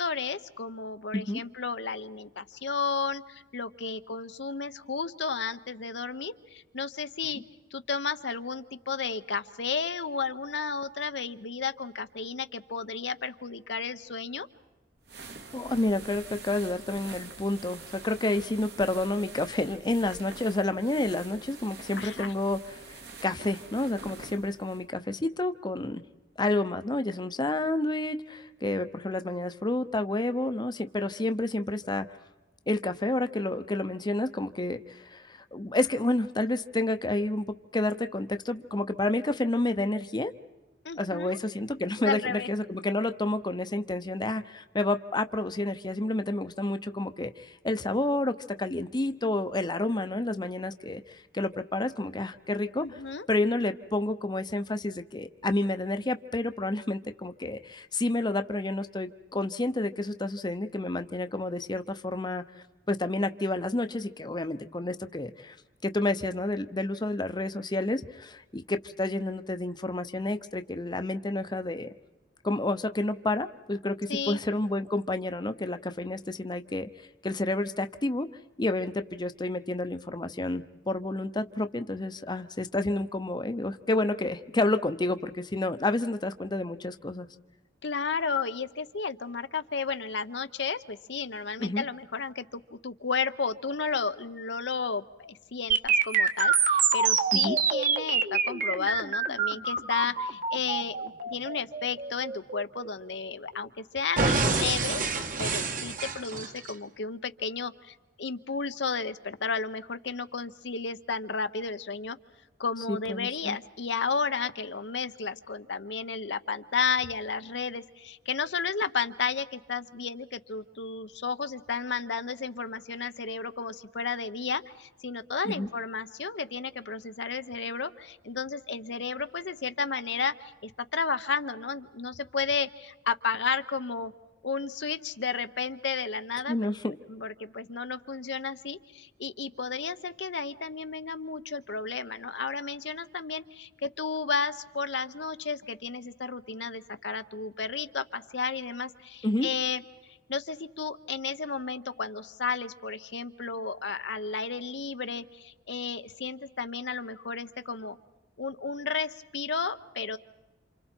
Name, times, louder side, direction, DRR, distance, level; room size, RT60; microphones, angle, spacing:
voice 1, 0.0-7.4 7.7-14.5 22.0-22.3 40.8-41.4 42.0-42.5 52.8-53.3 74.1-74.4 87.8-105.0 105.4-112.2 112.6-134.1 134.4-136.6 137.1-149.8 150.1-158.0 158.4-160.2, left 5 dB, 80° left, 10 dB, 0.8 m, -32 dB
sound 1, 15.0-24.8, right 4 dB, 65° right, 1.9 m, -46 dB
voice 2, 15.5-26.0 26.4-32.1 32.7-40.3 41.0-53.0 53.3-62.4 62.9-65.6 65.8-71.9 72.4-76.9 77.2-78.3 78.6-87.3 91.6-91.8 97.3-97.6 112.9-113.6 125.4-125.7 136.5-137.0 149.2-149.5, left 2 dB, 25° left, 9 dB, 0.8 m, -30 dB
sound 2, 95.7-103.7 104.2-106.7, right 5 dB, 50° right, 1.5 m, -27 dB
28.5 x 27.5 x 4.5 m, 1.1 s
head